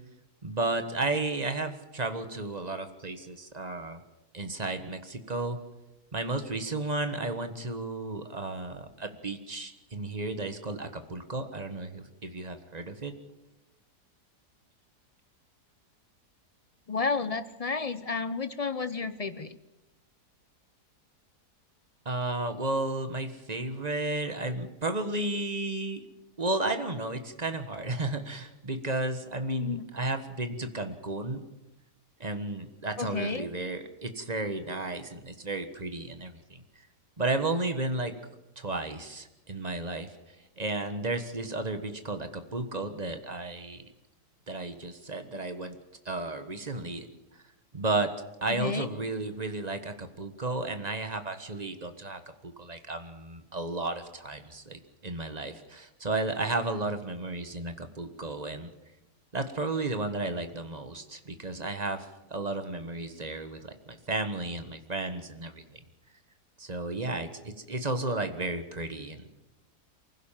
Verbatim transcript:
but I I have traveled to a lot of places uh, inside Mexico. My most recent one, I went to uh, a beach in here that is called Acapulco. I don't know if if you have heard of it. Well, that's nice. Um, which one was your favorite? Uh, well, my favorite, I'm probably, well, I don't know. It's kind of hard because I mean, I have been to Cancun, and that's obviously Okay. very, it's very nice and it's very pretty and everything. But I've only been like twice in my life, and there's this other beach called Acapulco that I that I just said that I went uh recently. But I also Okay. really, really like Acapulco, and I have actually gone to Acapulco like um a lot of times like in my life. So I I have a lot of memories in Acapulco, and that's probably the one that I like the most because I have a lot of memories there with like my family and my friends and everything. So yeah, it's it's it's also like very pretty and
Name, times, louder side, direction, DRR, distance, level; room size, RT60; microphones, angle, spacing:
voice 1, 0.4-4.0 4.3-5.6 6.1-13.1 22.0-26.0 26.4-31.4 32.2-36.6 37.2-38.1 38.6-43.9 44.5-45.8 46.0-47.1 47.3-47.4 47.7-48.1 48.4-58.7 59.3-65.8 66.6-69.3, right 2 dB, 25° right, 8 dB, 1.4 m, -33 dB
voice 2, 16.9-19.6 29.5-29.8 33.0-33.5 48.6-48.9, left 4 dB, 45° left, 12 dB, 0.4 m, -31 dB
24.0 x 16.0 x 7.5 m, 0.98 s
omnidirectional pair, 1.7 m